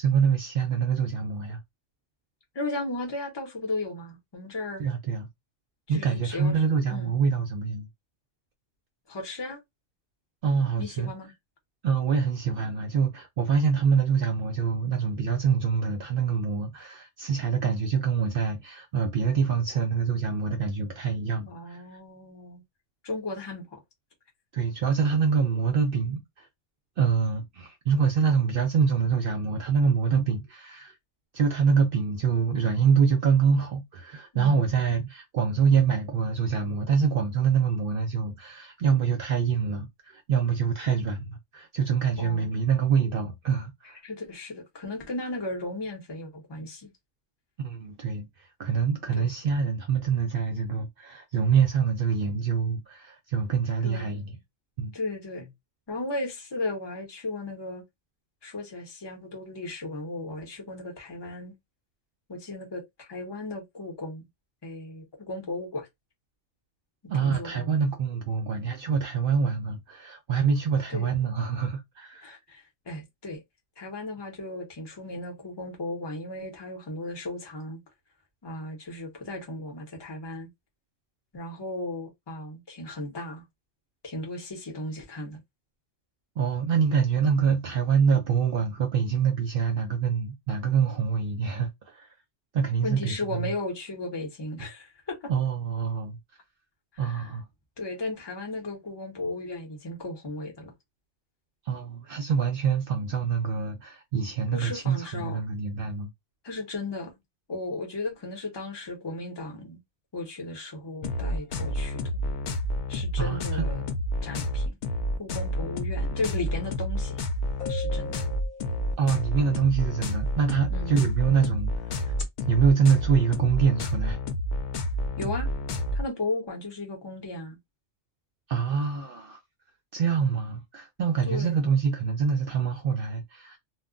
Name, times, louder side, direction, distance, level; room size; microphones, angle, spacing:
voice 1, 0.0-1.6 4.8-5.3 5.9-7.9 10.4-11.1 11.8-21.8 24.5-26.5 27.0-30.9 31.3-44.0 47.6-54.4 54.8-54.9 67.1-72.4 86.4-92.2 92.5-93.5 95.3-96.2 97.0-97.4 101.7-106.1 113.2-113.7 119.0-121.7 122.0-122.1 122.5-124.2 128.5-129.4 129.9-133.6, right 6 dB, 60° right, 0.6 m, -25 dB
voice 2, 2.5-4.8 5.9-6.6 6.9-7.1 9.1-9.6 10.8-11.3 21.4-22.6 23.0-23.8 34.3-34.7 42.2-42.5 44.0-46.9 49.1-49.3 53.8-54.1 54.9-55.5 55.9-57.8 58.4-61.6 62.3-64.3 64.6-65.9 67.0-67.8 70.9-71.1 72.2-73.4 73.8-77.8 78.4-80.5 81.3-83.4 84.0-85.4 92.8-95.3 96.9-97.3 97.8-100.7 104.5-105.4 106.4-107.2 107.5-109.8 110.1-112.0 112.9-113.9 114.2-114.8 115.2-117.2 117.7-118.2 120.7-121.1 125.2-125.5 125.9-127.6 131.3-131.6, left 2 dB, 25° left, 0.8 m, -35 dB
sound 1, 111.0-126.0, equal, 75° left, 0.9 m, -29 dB
sound 2, 117.1-117.2 117.6-119.3 122.0-122.2, left 4 dB, 50° left, 0.9 m, -38 dB
2.2 x 2.2 x 3.6 m
omnidirectional pair, 1.2 m